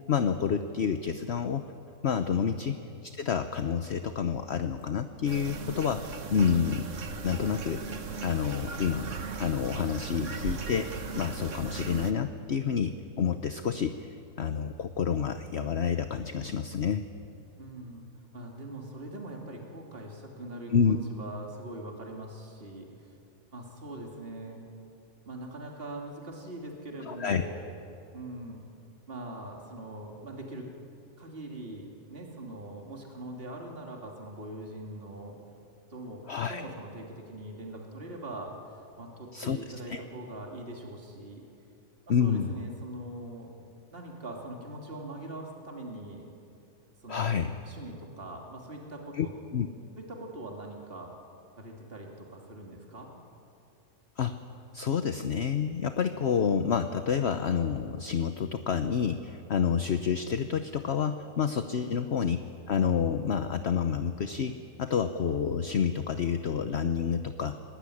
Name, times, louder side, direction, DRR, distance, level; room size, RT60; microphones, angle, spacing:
voice 1, 0.1-1.6 2.0-2.8 3.0-6.9 7.2-7.8 8.2-9.1 9.4-10.8 11.1-17.0 20.7-21.0 27.1-27.4 36.3-36.6 39.3-39.6 39.9-40.0 42.1-42.6 47.1-47.5 49.1-49.3 49.5-49.7 54.2-54.4 54.7-62.4 62.7-67.6, left 7 dB, 50° left, 9 dB, 1.0 m, -28 dB
sound 1, 5.3-12.1, right 4 dB, 60° right, 1.7 m, -38 dB
voice 2, 10.2-10.5 17.6-23.1 23.5-24.6 25.2-27.6 28.1-28.7 29.1-30.7 31.2-35.4 35.9-41.4 42.1-43.5 43.9-46.2 47.0-47.4 47.7-49.3 50.0-51.1 51.6-53.1 61.7-62.0, right 1 dB, 40° right, 0 dB, 3.1 m, -42 dB
25.5 x 19.5 x 9.9 m, 2.6 s
omnidirectional pair, 1.5 m